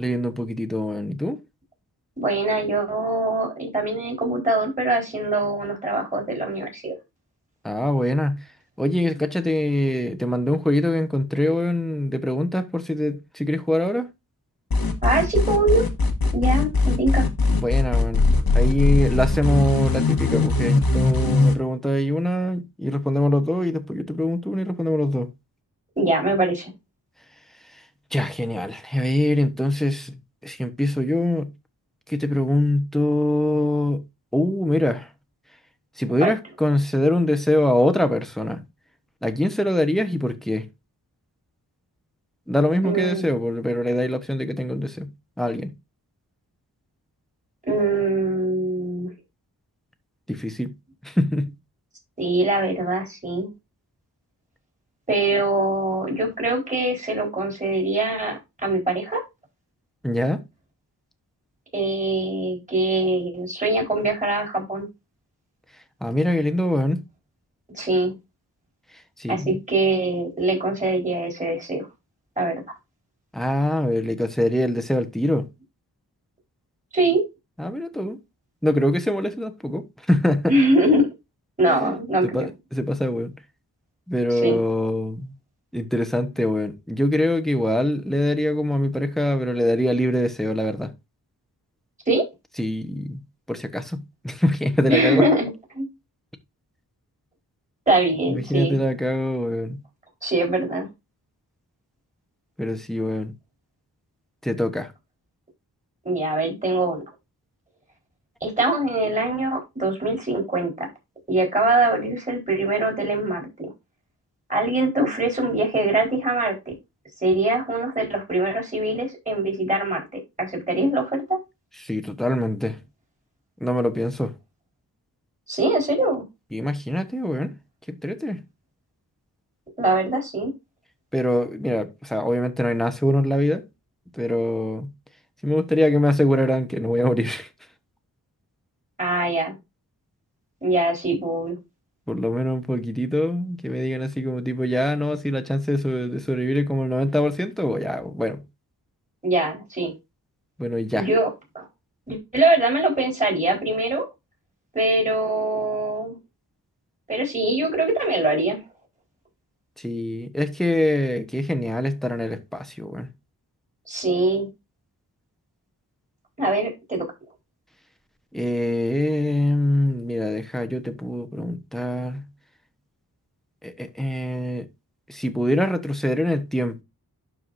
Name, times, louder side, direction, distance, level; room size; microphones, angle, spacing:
voice 1, 0.0-1.4 7.6-8.4 8.8-14.1 17.6-18.2 18.5-25.3 28.1-30.1 30.4-31.5 32.1-34.0 34.3-35.1 36.0-38.6 39.2-40.6 42.5-45.1 45.4-45.7 50.3-50.7 51.0-51.5 60.0-60.4 66.0-67.0 69.2-69.6 73.3-75.5 77.6-78.2 78.6-80.5 81.7-81.9 82.3-83.3 84.1-85.3 85.7-90.9 92.6-93.2 93.5-95.2 98.3-99.8 102.6-103.3 104.4-104.9 121.8-122.8 123.6-124.3 126.5-127.5 128.0-128.4 131.1-133.6 134.2-134.9 135.4-137.5 142.1-148.4 150.6-151.1 159.8-163.1 168.3-172.2 173.6-174.7 175.1-176.8, left 1 dB, ahead, 1.1 m, -23 dB
voice 2, 2.2-6.9 15.0-15.9 16.3-17.3 26.0-26.7 36.2-36.3 42.8-43.3 47.7-49.1 52.2-53.5 55.1-59.2 61.7-64.9 67.7-68.1 69.3-71.9 72.4-72.6 76.9-77.2 80.5-81.1 81.6-82.5 84.4-84.6 92.1-92.2 94.9-95.5 95.7-95.9 97.9-98.8 100.2-100.9 106.0-107.0 108.4-110.9 111.3-113.7 114.5-116.7 117.2-120.0 120.4-121.4 125.5-126.2 129.8-130.5 139.0-139.5 140.6-141.6 149.2-149.9 150.9-151.3 151.5-151.6 152.1-154.1 154.7-156.2 157.1-158.6 163.9-164.5 166.4-167.1, right 2 dB, 20° right, 4.3 m, -23 dB
sound 1, 14.7-21.5, left 3 dB, 70° left, 1.4 m, -20 dB
11.5 x 4.9 x 2.6 m
wide cardioid pair, 100°, 38 cm